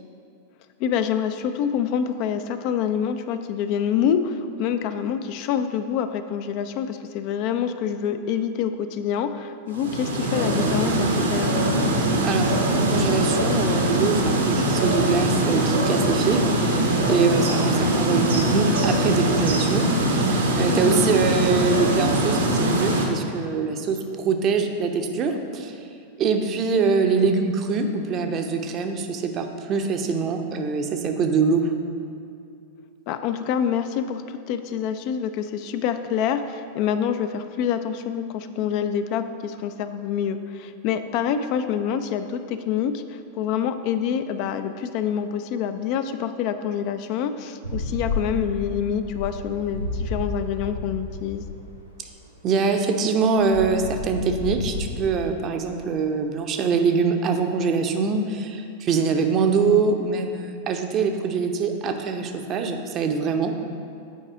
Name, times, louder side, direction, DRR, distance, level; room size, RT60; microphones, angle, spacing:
voice 1, 0.8-11.6 20.7-21.1 33.1-51.4, left 8 dB, 45° left, 9 dB, 0.3 m, -26 dB
sound 1, 9.7-23.1, right 1 dB, 70° right, 1.0 m, -22 dB
voice 2, 12.2-25.8 26.2-31.7 52.4-63.5, right 5 dB, 35° right, 6 dB, 0.6 m, -24 dB
sound 2, 47.6-51.5 53.3-55.0, left 2 dB, 90° left, 0.9 m, -31 dB
8.4 x 4.8 x 4.8 m, 2.5 s
figure-of-eight pair, 90°, 0 cm